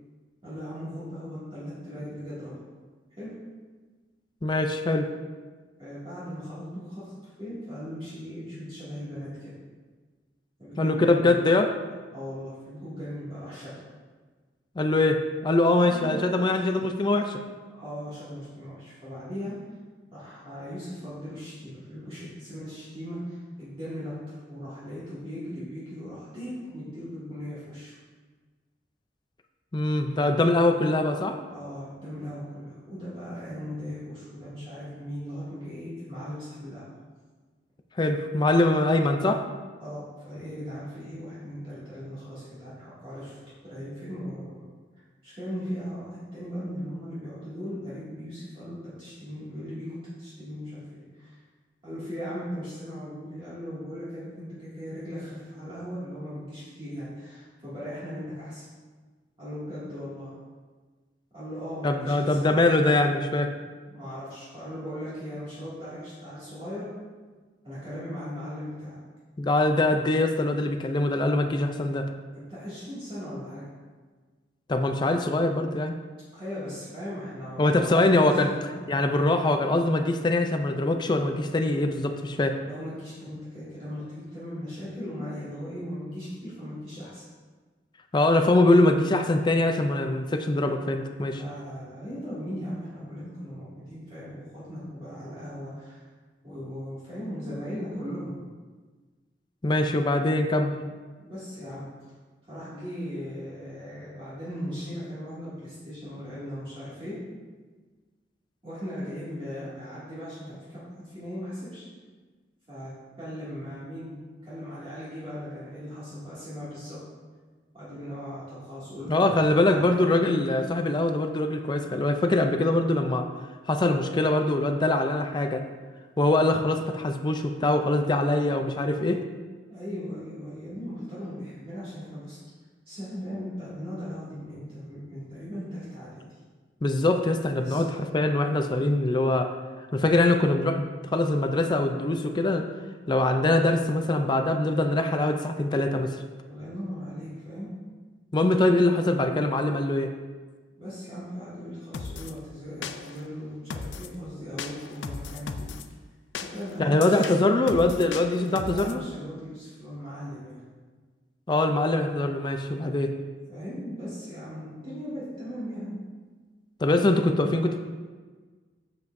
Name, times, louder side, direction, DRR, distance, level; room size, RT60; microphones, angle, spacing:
voice 1, 0.4-2.5 3.2-3.3 5.8-9.6 10.6-11.4 12.1-13.7 15.8-16.2 16.6-16.7 17.7-19.5 20.1-27.9 31.5-36.9 39.8-44.6 45.2-51.4 51.8-58.6 59.4-60.3 61.3-62.4 62.8-63.1 63.9-66.9 67.6-69.0 72.3-73.7 76.3-78.8 82.6-87.2 91.3-96.0 96.4-98.3 101.2-101.9 102.5-107.2 108.6-111.9 112.7-114.2 114.4-117.0 117.7-120.1 129.7-132.4 132.9-136.2 137.6-137.8 146.5-147.7 150.8-155.9 156.5-157.7 158.6-160.6 163.5-165.9, equal, 30° right, -11 dB, 2.2 m, -38 dB
voice 2, 4.4-5.1 10.8-11.7 14.8-17.4 29.7-31.4 38.0-39.4 61.8-63.5 69.4-72.1 74.7-75.9 77.6-78.5 78.9-82.6 88.1-91.4 99.6-100.7 119.1-123.3 123.7-125.6 126.2-129.2 136.8-139.5 139.9-142.7 143.1-146.2 148.3-150.1 156.8-159.0 161.5-163.2 166.8-167.8, left 2 dB, 25° left, 6 dB, 0.4 m, -23 dB
sound 1, 151.9-152.3 152.8-153.3 153.7-154.1 154.6-155.9 156.3-159.0, left 5 dB, 85° left, 0.4 m, -37 dB
8.2 x 7.2 x 2.6 m, 1.4 s
head